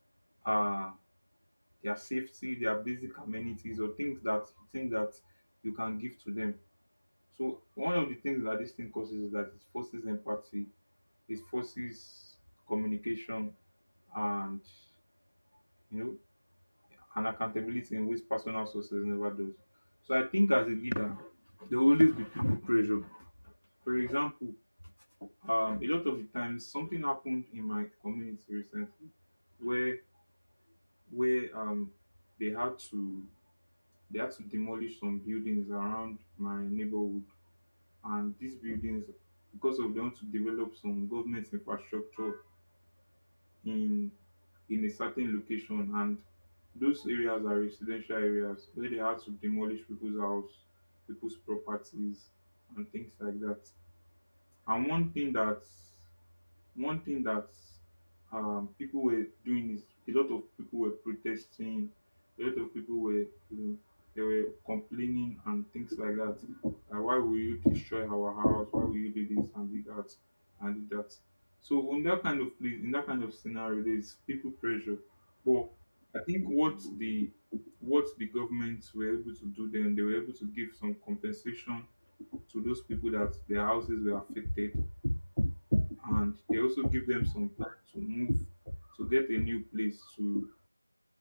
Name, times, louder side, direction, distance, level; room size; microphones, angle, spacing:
voice 1, 0.4-1.0 1.8-5.2 5.6-6.6 7.4-10.7 11.3-12.3 12.7-13.5 14.1-14.8 15.9-16.2 17.1-19.5 20.1-21.3 21.6-23.5 23.9-24.5 25.2-29.1 29.6-30.0 31.1-31.9 32.4-33.3 34.1-37.3 38.0-39.1 39.6-42.4 43.6-44.1 44.7-46.2 46.7-50.5 51.1-52.2 52.7-53.6 54.7-55.6 56.8-57.5 58.3-61.9 62.4-63.8 64.2-70.1 70.6-71.1 71.6-75.0 75.4-75.7 76.1-81.9 82.3-90.5, equal, 80° left, 0.7 m, -33 dB
9.7 x 4.6 x 5.6 m
figure-of-eight pair, 175°, 0 cm